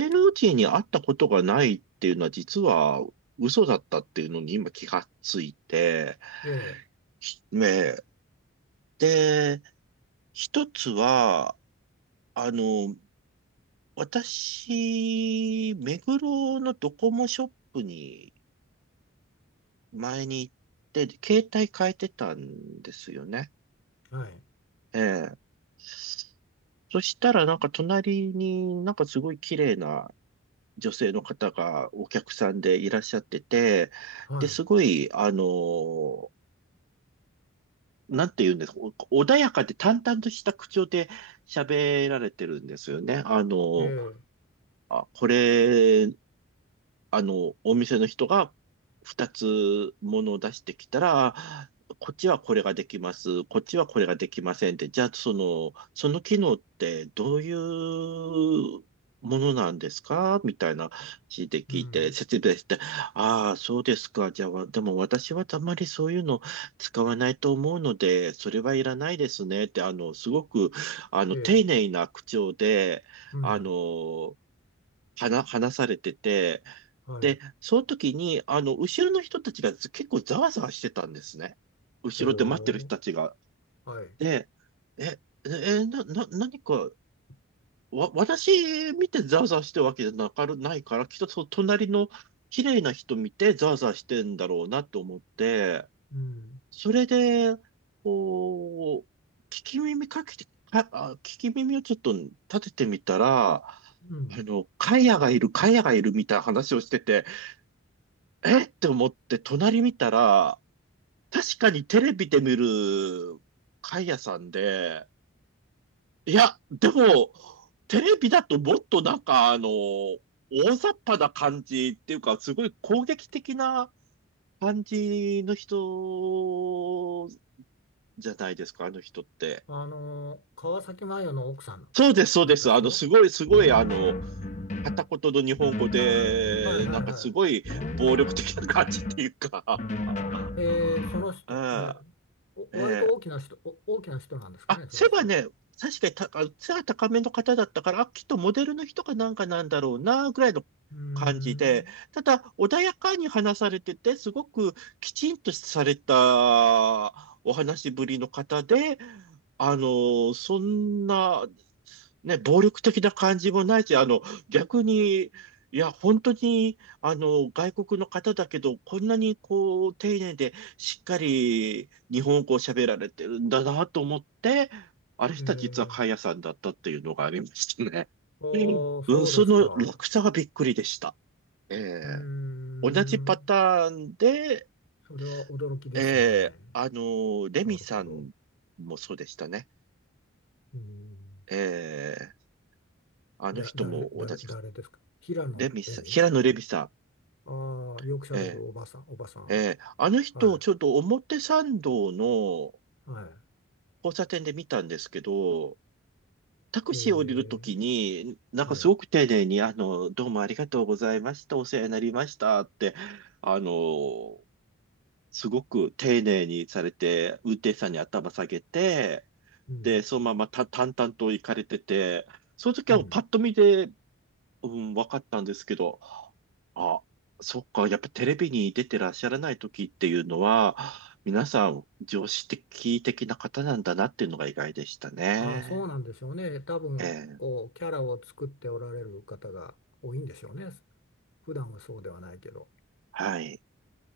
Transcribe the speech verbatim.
芸能人に会ったことがないっていうのは実は嘘だったっていうのに今気がついて、ええ。ひねで、一つは、あの、私、目黒のドコモショップに前に行って、携帯変えてたんですよね。はい。ええ。そしたらなんか隣になんかすごい綺麗な女性の方がお客さんでいらっしゃってて、で、はい。すごい、あの、なんて言うんですか、お穏やかで淡々とした口調で喋られてるんですよね。あの、ええ。あ、これ、あの、お店の人が二つものを出してきたら、こっちはこれができます、こっちはこれができませんって、じゃあその、その機能ってどういうものなんですかみたいな感じで聞いてうん。説明して、ああ、そうですか。じゃあ、わでも私はあまりそういうの使わないと思うので、それはいらないですねって、あの、すごく、あの、丁ええ。寧な口調で、あうん。の、話話されてて、で、はい。その時に、あの、後ろの人たちがず結構ざわざわしてたんですね。後ろで待ってる人ほたちが。う。はい。で、え、え、え、な、な、何か、わ、私見てざわざわしてるわけじゃなかる、ないから、きっとその隣の綺麗な人見てざわざわしてんだろうなと思って、うん。それで、こう、聞き耳かけて、あ、あ聞き耳をちょっと立ててみたら、あうん。の、カヤがいる、カヤがいるみたいな話をしてて、えって思って隣見たら、確かにテレビで見るカヤさんで、いや、でも、テレビだともっとなんかあの、大雑把な感じっていうか、すごい攻撃的な感じの人じゃないですか、あの人って。あの、川崎麻世の奥さんそうです、そうです。あの、でしょ？すごい、すごい、あの、片言の日本語はいで、なんかはいはい。すごい暴力的な感じっていうか、えー、その人、えーお割と大ええきな人、お大きな人なんですかあ、ね、その人は。背はね、確かにた、あ背が高めの方だったから、あ、きっとモデルの人かなんかなんだろうな、ぐらいのうー感じで、ん。ただ、穏やかに話されてて、すごくきちんとされたお話しぶりの方で、あの、そんな、ね、暴力的な感じもないし、あの、逆に、いや、本当に、あの、外国の方だけど、こんなにこう、丁寧でしっかり日本語を喋られてるんだなと思って、あれえした実はー、カンヤさんだったっていうのがありましたね。おー、うん、そうでそのすか。落差がびっくりでした。えうーえ同じパん。ターンで、それは驚きですね。ええあの、レなミさるほど。んもそうでしたね。うーん。ええあのだ、人誰、だ、も同じか。誰ですか？平レミさん、野レミ。平野レミさん。ああ、よくしゃべるえおばさん、おばさん。えええあの人、はちょっと表参道のい。はい。交差点で見たんですけど、タクえシー降りるときー、に、なんかはい。すごく丁寧に、あの、どうもありがとうございました、お世話になりましたって、あの、すごく丁寧にされて、運転手さんに頭下げて、で、うん。そのままた淡々と行かれてて、その時はパッうん。と見で、うん、分かったんですけど、あ、そっか、やっぱテレビに出てらっしゃらない時っていうのは、皆さん常識的的な方なんだなっていうのが意外でしたああ、そうね。なんでしょうね。多分、ええ、こう、キャラを作っておられる方が多いんでしょうね。普段はそうではないけど。はい。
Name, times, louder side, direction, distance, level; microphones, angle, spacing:
voice 1, 0.0-3.1 3.4-6.8 7.2-8.0 9.0-9.6 10.4-11.5 12.4-13.0 14.0-17.5 17.7-18.2 19.9-20.5 20.9-23.5 24.9-25.3 25.8-26.2 26.9-30.1 30.8-36.3 38.1-43.9 44.9-46.2 47.1-48.5 49.2-50.6 50.9-51.7 52.0-58.8 59.2-74.3 75.2-76.8 77.2-81.5 82.0-83.3 84.2-84.4 85.0-85.2 85.4-86.9 87.9-92.2 92.5-95.9 96.7-97.6 98.0-99.0 99.5-100.4 100.7-103.8 104.3-107.5 108.4-110.6 111.3-113.4 113.8-115.0 116.3-117.5 117.9-120.2 120.5-123.9 124.6-127.4 128.2-129.6 131.9-134.2 134.8-139.8 140.1-140.5 141.5-141.9 142.7-143.1 144.7-145.5 145.8-150.6 151.2-159.2 159.6-161.5 162.2-165.5 165.7-166.7 167.0-174.8 175.2-178.0 178.5-181.1 181.7-182.2 182.8-184.6 185.3-185.4 185.9-188.3 188.8-189.6 191.5-192.3 193.4-194.4 195.6-196.9 198.3-198.6 199.5-202.7 204.0-205.7 206.7-214.4 215.3-219.2 219.8-222.2 222.6-223.9 224.6-226.3 226.8-227.0 227.4-231.8 232.1-235.8 237.0-237.4 243.1-243.6, right 7 dB, 70° right, 0.3 m, -25 dB
voice 2, 6.4-6.8 24.1-24.4 34.3-34.5 43.8-44.1 61.7-62.1 71.3-71.5 73.3-73.7 77.1-77.3 82.2-82.9 83.9-84.1 96.1-96.6 104.0-104.4 129.7-131.9 132.4-132.5 132.8-133.0 136.6-137.3 140.6-142.1 142.6-145.0 150.9-151.9 175.4-175.9 178.4-179.8 182.0-183.4 185.1-186.5 187.7-188.2 190.7-191.2 193.5-194.9 195.2-196.2 197.5-199.5 200.3-200.5 203.1-203.4 206.9-207.7 208.7-208.9 219.7-219.9 222.9-223.1 235.4-237.1 237.4-239.7 240.0-240.8 241.5-242.6, left 1 dB, 75° left, 3.5 m, -34 dB
sound 1, 133.5-135.1 135.6-137.1 137.6-139.2 139.7-141.3, left 2 dB, 35° left, 1.0 m, -33 dB
head